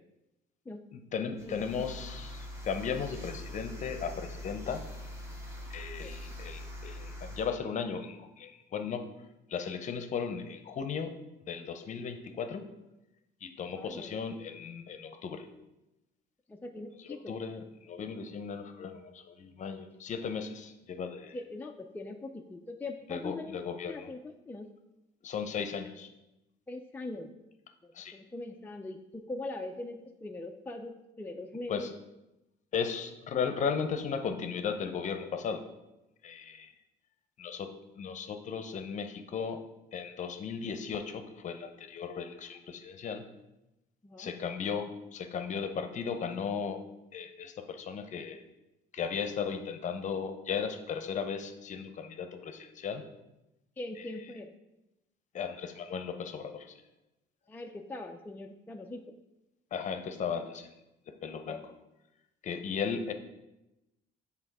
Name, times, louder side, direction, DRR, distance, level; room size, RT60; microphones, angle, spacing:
voice 1, 0.9-4.9 5.7-9.1 9.5-11.1 11.5-12.7 13.4-15.5 17.0-21.4 23.1-24.1 25.2-26.1 27.9-28.2 31.7-31.9 32.7-35.6 36.2-36.7 37.4-39.6 39.9-43.2 44.2-46.8 47.1-48.4 48.9-53.0 54.0-54.2 55.3-56.7 59.7-60.7 61.1-61.6 62.4-63.1, left 6 dB, 45° left, 7 dB, 0.7 m, -36 dB
voice 2, 1.4-1.9 6.0-6.1 13.8-14.1 16.5-17.4 21.3-23.6 23.9-24.7 26.7-27.3 27.8-31.9 44.0-44.3 53.8-54.5 57.5-59.0 61.5-61.8, left 2 dB, 10° left, 3 dB, 0.4 m, -41 dB
sound 1, 1.4-7.5, left 1 dB, 15° right, 1.2 m, -43 dB
6.9 x 3.5 x 4.7 m, 0.95 s
cardioid pair, 110°, 17 cm